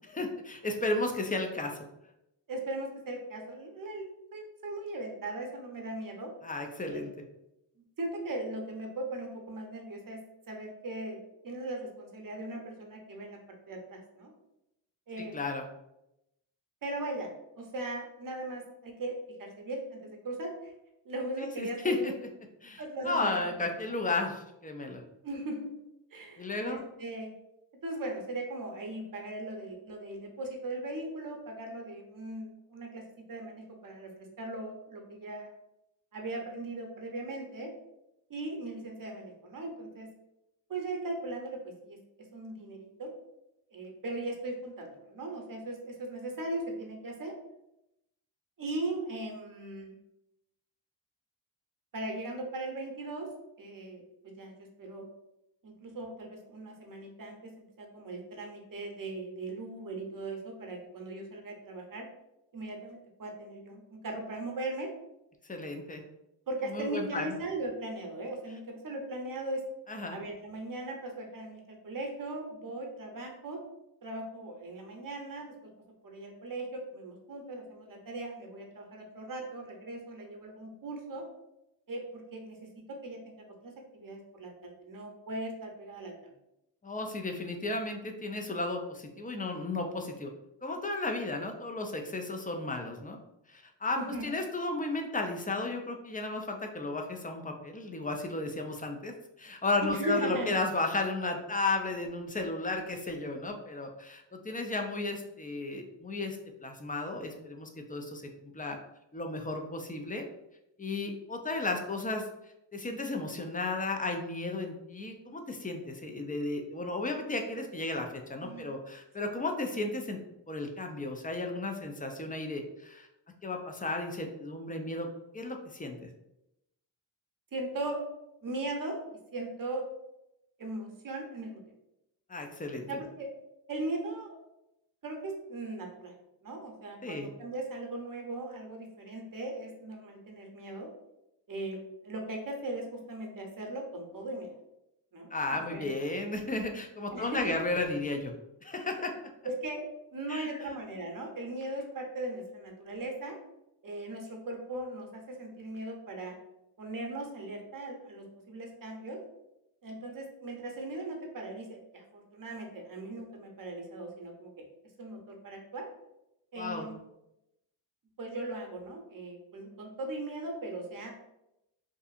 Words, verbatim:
Esperemos que sea el caso. Esperemos que sea el caso. Y de ahí soy soy muy aventada, eso no me da miedo. Ah, excelente. Siento que lo que me puede poner un poco más nerviosa es saber que tienes la responsabilidad de una persona que va en la parte de atrás, ¿no? Sí, Eh claro. pero vaya, o sea, nada más hay que fijarse bien antes de cruzar. Lo mismo Sí, sí, quería hacer sí. con los No, en cualquier lugar, créemelo. ¿Y luego? Este, entonces, bueno, sería como ahí pagar lo del lo del depósito del vehículo, pagar lo de un una clasecita de manejo para refrescar lo lo que ya había aprendido previamente, y mi licencia de manejo, ¿no? Entonces, pues, ya ahí calculándole, pues sí, es es un dinerito, eh, pero ya estoy juntándolo, ¿no? O sea, eso es eso es necesario, se tiene que hacer. Y, em para llegando para el veintidós, eh, pues ya, yo espero, incluso, tal vez una semanita antes, empezar como el trámite de del Uber y todo eso, para que cuando yo salga de trabajar, inmediatamente pueda tener yo un un carro para moverme. Excelente. Porque hasta Muy en mi buen plan. cabeza lo he planeado, ¿eh? O sea, en mi cabeza lo he planeado, es, a Ajá. ver, en la mañana paso a dejar a mi hija al colegio, voy, trabajo, trabajo en la mañana, después paso por ella al colegio, comemos juntas, hacemos la tarea, me voy a trabajar otro rato, regreso, la llevo a algún curso, eh, porque necesito que ella tenga otras actividades por la tarde, no puede estar pegada a la tablet. Oh, sí, definitivamente tiene su lado positivo y no no positivo. Como todo en la vida, ¿no? Todos los excesos son malos, ¿no? Ah, pues Ujú. tienes todo muy mentalizado, yo creo que ya nada más falta que lo bajes a un papel, digo, así lo decíamos antes. Ahora no sé dónde lo quieras bajar, en una tablet, en un celular, qué sé yo, ¿no? Pero lo tienes ya muy, este muy, este, plasmado. Esperemos que todo esto se cumpla lo mejor posible. Y otra de las cosas, ¿te sientes emocionada? ¿Hay miedo en ti? ¿Cómo te sientes? Eh, de de bueno, obviamente ya quieres que llegue la fecha, ¿no? Pero pero, ¿cómo te sientes en por el cambio? O sea, ¿hay alguna sensación ahí de, ah, qué va a pasar, incertidumbre, miedo? ¿Qué es lo que sientes? Siento miedo y siento emoción al mismo tiempo. Ah, O sea, excelente. porque el miedo creo que es natural, ¿no? O sea, cuando Sí. cambias a algo nuevo, algo diferente, es normal tener miedo. Eh, lo que hay que hacer es justamente hacerlo con todo y miedo, ¿no? O Ah, muy sea bien. Como toda una guerrera, diría yo. es que no hay otra manera, ¿no? El miedo es parte de nuestra naturaleza, eh, nuestro cuerpo nos hace sentir miedo para ponernos alerta a a los posibles cambios. Entonces, mientras el miedo no te paralice, que afortunadamente a mí nunca me ha paralizado, sino como que es un motor para actuar, Guau. em pues yo lo hago, ¿no? Eh, con con todo y miedo, pero, o sea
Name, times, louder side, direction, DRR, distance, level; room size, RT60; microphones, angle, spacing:
voice 1, 0.0-1.8 6.4-7.1 15.2-15.6 21.4-22.1 22.6-25.0 26.4-26.8 65.4-66.0 66.7-67.3 69.9-70.2 86.8-90.3 90.6-93.2 93.5-99.1 99.4-106.4 106.6-108.8 109.1-110.3 110.8-112.3 112.7-120.2 120.5-123.1 123.4-125.1 125.3-126.1 132.3-132.9 137.0-137.3 145.3-148.3 148.6-149.1 150.3-150.5 166.6-166.9, left 2 dB, 20° left, 4 dB, 0.3 m, -34 dB
voice 2, 2.5-6.3 6.8-7.1 8.0-10.2 10.5-11.2 11.4-14.3 15.1-15.3 16.8-17.3 17.6-20.7 21.0-22.1 22.8-23.4 25.2-25.7 26.1-27.3 27.8-35.5 36.1-37.7 38.3-40.1 40.7-43.1 43.7-47.3 48.6-50.0 51.9-53.3 53.6-55.0 55.6-62.1 62.5-64.9 66.5-69.6 70.1-73.6 74.0-75.7 76.0-81.3 81.9-86.3 94.0-94.3 99.8-100.6 118.4-118.7 127.5-128.0 128.4-129.0 129.3-129.8 130.6-131.6 132.9-133.3 133.7-134.3 135.0-136.1 136.4-140.9 141.5-144.5 145.1-145.3 145.7-145.9 147.1-147.6 149.4-149.8 150.1-153.4 153.8-156.4 156.8-159.2 159.8-164.7 165.0-165.9 166.5-167.0 168.2-171.1, right 2 dB, 45° right, 2 dB, 0.7 m, -39 dB
2.6 x 2.4 x 2.4 m, 0.86 s
cardioid pair, 55°, 45 cm